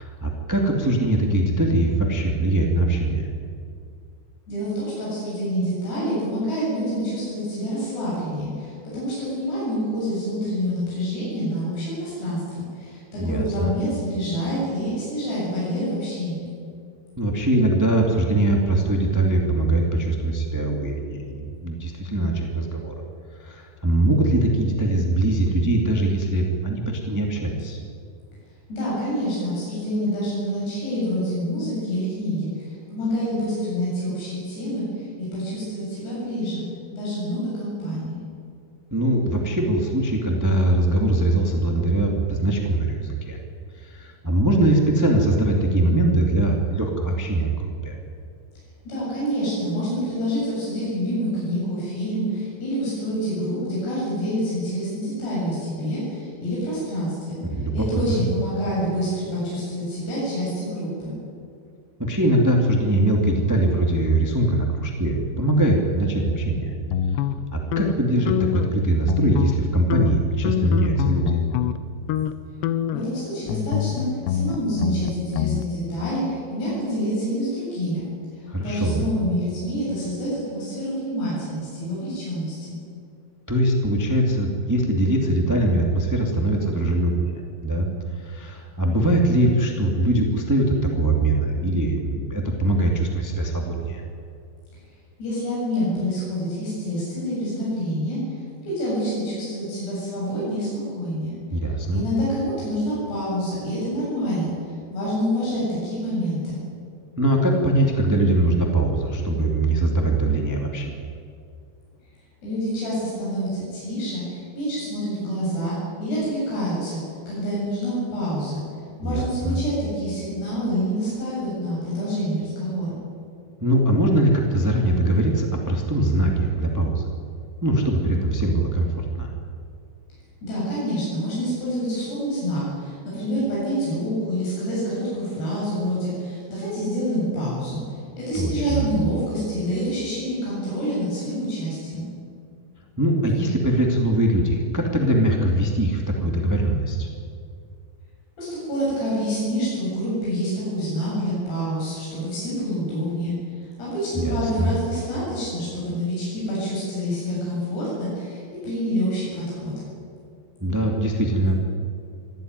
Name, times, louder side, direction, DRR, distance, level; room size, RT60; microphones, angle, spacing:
voice 1, 0.0-3.3 13.2-13.7 17.2-22.9 23.4-27.8 38.9-43.4 43.7-47.9 57.5-58.2 62.0-66.7 67.5-71.4 78.5-79.0 83.5-87.9 88.1-94.0 101.5-102.0 107.2-111.1 119.0-119.5 123.6-127.1 127.6-129.3 138.3-138.9 143.0-147.1 154.2-154.7 160.6-161.6, right 1 dB, 10° right, 1 dB, 1.0 m, -22 dB
voice 2, 4.5-16.5 28.7-36.7 36.9-38.1 48.8-57.4 57.7-61.2 72.9-78.0 78.6-82.8 95.2-100.7 101.0-101.4 101.9-104.5 104.9-106.6 112.4-117.0 117.3-118.6 119.0-123.0 130.4-137.8 138.2-142.1 148.4-153.3 153.8-159.7, equal, 70° left, -8 dB, 10.0 m, -27 dB
sound 1, 66.9-68.8 69.0-69.6 69.9-71.8 72.1-72.3 72.6-75.6, left 10 dB, 90° left, 3.1 m, -26 dB
25.0 x 14.5 x 9.7 m, 2.3 s
omnidirectional pair, 5.0 m